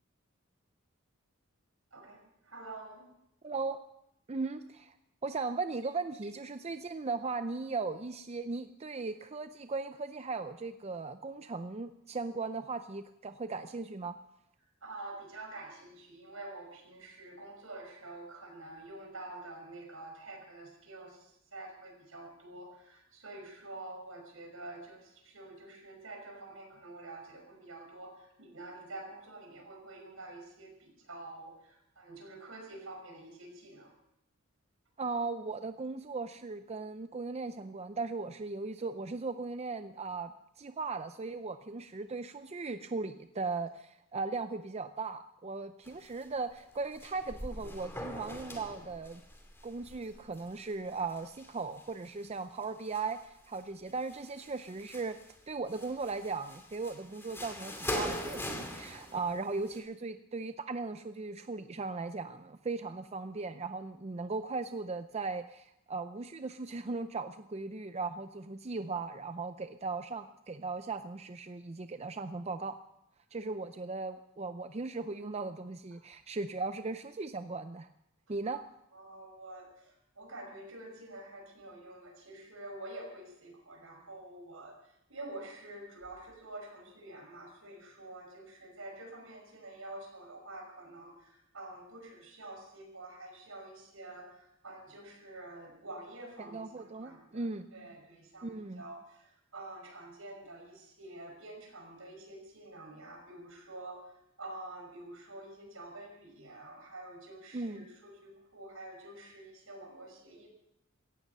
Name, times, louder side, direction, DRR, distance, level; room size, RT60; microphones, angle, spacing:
voice 1, 1.9-3.1 14.8-33.9 78.5-78.6 78.9-97.5 97.7-98.5 98.8-110.5, right 2 dB, 80° right, 2 dB, 5.6 m, -48 dB
voice 2, 3.4-3.8 4.3-5.0 5.2-14.2 35.0-49.2 49.6-55.2 55.5-72.8 73.3-77.9 78.3-78.6 96.4-97.7 98.4-98.8 107.5-107.9, right 3 dB, 30° right, 9 dB, 0.5 m, -38 dB
sound 1, 45.8-46.3 46.6-52.1 52.6-53.6 53.9-55.3 55.7-59.8, left 1 dB, 10° left, 2.3 m, -42 dB
17.0 x 15.5 x 5.4 m, 0.80 s
head